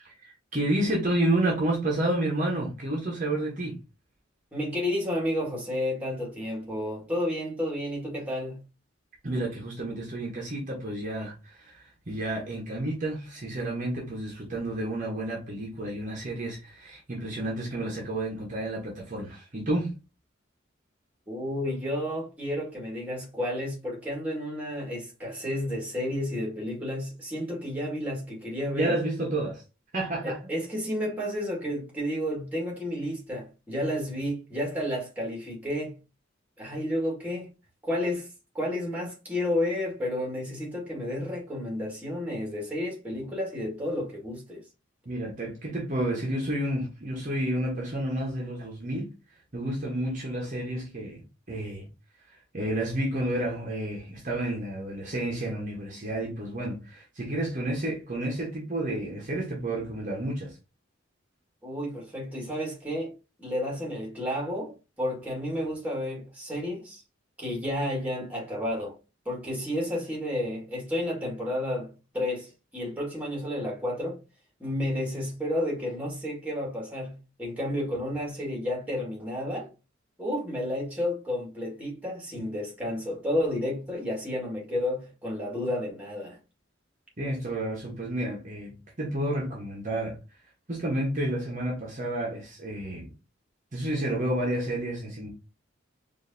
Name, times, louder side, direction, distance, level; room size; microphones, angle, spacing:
voice 1, 0.0-3.8 9.2-19.9 28.8-29.6 29.9-30.4 45.1-49.1 49.5-51.2 51.5-51.9 52.5-60.6 87.2-90.2 90.7-93.1 93.7-95.3, right 1 dB, 40° right, 1.2 m, -30 dB
voice 2, 4.5-8.6 21.3-29.0 30.2-36.0 36.6-37.5 37.8-38.3 38.5-44.6 61.6-63.1 63.4-67.0 67.4-68.9 69.3-74.2 74.6-79.7 80.2-86.4, left 1 dB, 10° right, 2.0 m, -31 dB
4.6 x 2.9 x 2.7 m
head